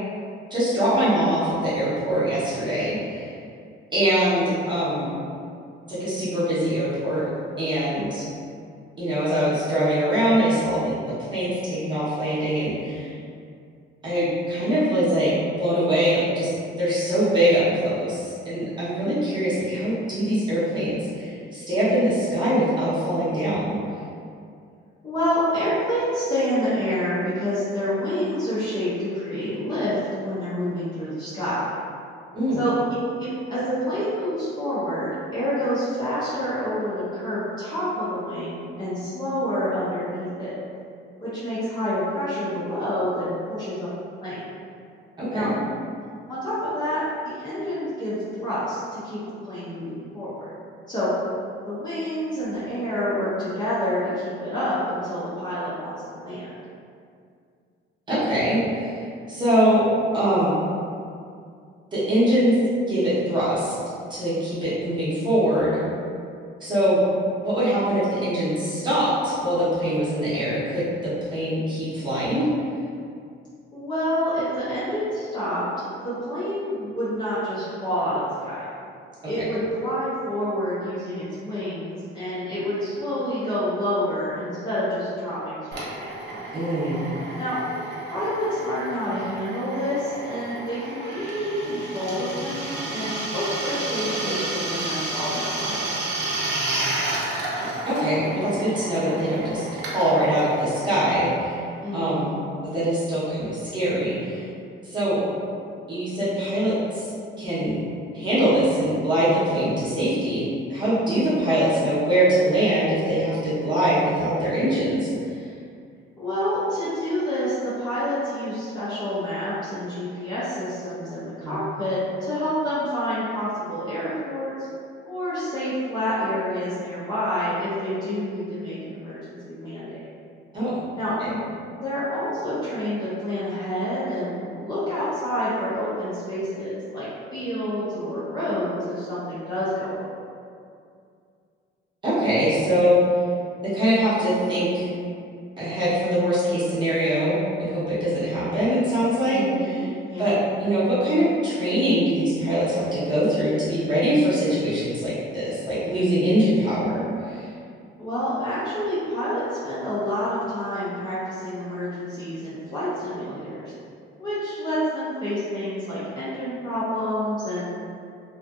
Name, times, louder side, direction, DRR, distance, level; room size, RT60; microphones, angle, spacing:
voice 1, 0.5-3.3 3.9-5.1 5.9-7.3 7.6-8.2 9.0-10.9 11.3-13.1 14.0-16.5 16.8-23.8 32.3-32.6 45.2-45.5 58.1-59.0 59.3-59.8 60.1-60.5 61.9-62.5 62.9-63.7 64.1-65.8 66.6-67.0 67.4-72.5 86.5-87.0 97.9-99.6 99.9-101.6 101.9-102.3 102.7-104.4 104.9-105.2 105.9-107.0 107.4-107.8 108.1-115.1 121.4-121.6 130.5-130.7 142.0-143.0 143.6-144.9 145.6-149.8 150.2-157.4, equal, 20° right, -11 dB, 0.8 m, -23 dB
voice 2, 25.0-31.6 32.6-32.7 33.2-40.5 41.2-43.9 44.2-44.4 45.3-45.5 46.3-50.5 50.9-51.1 51.6-56.5 73.7-78.6 79.3-86.1 87.4-87.6 88.1-95.9 101.8-102.3 116.2-124.7 125.0-130.0 131.0-131.1 131.8-140.0 149.3-150.3 158.0-163.7 164.2-167.8, equal, 20° left, -12 dB, 0.5 m, -28 dB
Drill, 85.7-102.0, right 2 dB, 55° right, 0.5 m, -31 dB
2.6 x 2.4 x 2.3 m, 2.3 s
cardioid pair, 175°, 21 cm